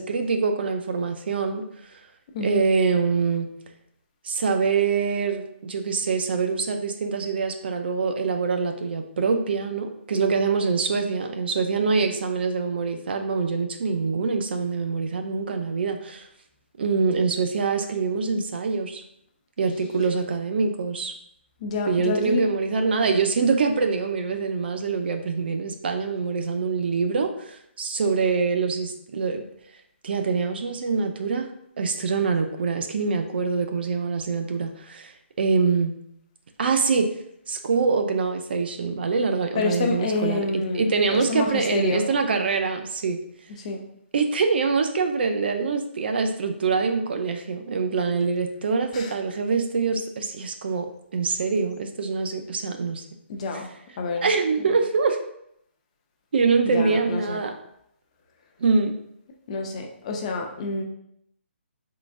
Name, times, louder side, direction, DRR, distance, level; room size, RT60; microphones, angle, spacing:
voice 1, 0.0-1.6 2.4-3.5 4.2-16.3 16.8-19.0 19.6-21.1 21.8-29.4 30.0-31.5 31.8-35.1 35.4-36.0 36.6-37.1 37.5-43.2 44.1-53.0 54.2-55.2 56.3-57.5 58.6-59.0, right 4 dB, 55° right, 6 dB, 0.5 m, -24 dB
voice 2, 21.6-22.5 39.5-42.0 43.6-43.8 48.9-49.1 53.3-53.7 54.0-54.3 56.6-57.4 59.5-60.8, left 3 dB, 30° left, 2 dB, 0.5 m, -28 dB
4.7 x 3.7 x 2.5 m, 0.73 s
hypercardioid pair, 160°, 7 cm